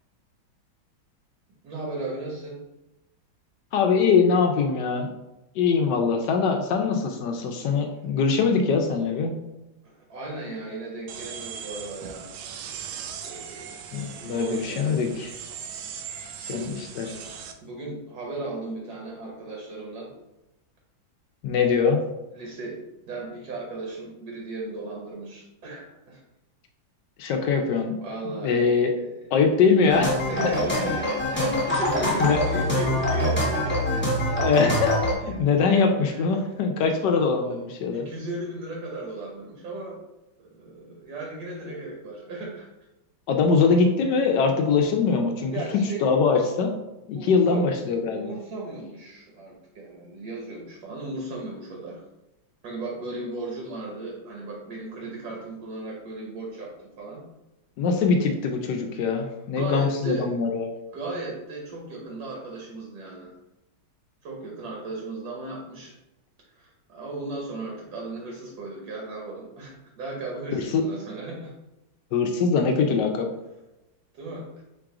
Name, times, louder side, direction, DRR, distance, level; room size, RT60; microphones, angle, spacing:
voice 1, 1.6-2.6 9.9-12.3 13.2-15.0 16.0-16.8 17.2-17.3 17.6-20.1 22.3-26.2 28.0-28.6 28.9-29.1 30.3-34.1 35.3-35.4 36.1-36.4 37.4-37.6 37.9-40.0 40.4-42.7 45.5-46.1 47.1-47.7 48.1-52.0 52.6-57.2 59.2-60.3 60.9-63.3 64.2-65.9 66.4-71.5 74.1-74.6, right 2 dB, 60° right, -2 dB, 1.2 m, -36 dB
voice 2, 3.7-5.1 5.6-9.3 13.9-15.3 16.4-17.1 21.4-22.0 27.2-27.9 28.2-28.9 29.3-30.2 32.2-32.4 34.3-35.0 35.4-38.0 43.3-45.5 46.0-46.7 47.1-48.3 57.8-60.7 70.5-70.8 72.1-73.3, left 5 dB, 75° left, 3 dB, 1.0 m, -22 dB
sound 1, 11.1-17.5, right 7 dB, 80° right, 1.3 m, -39 dB
sound 2, 29.9-35.1, left 1 dB, 10° left, 0.5 m, -25 dB
4.6 x 2.4 x 4.8 m, 0.98 s
omnidirectional pair, 2.2 m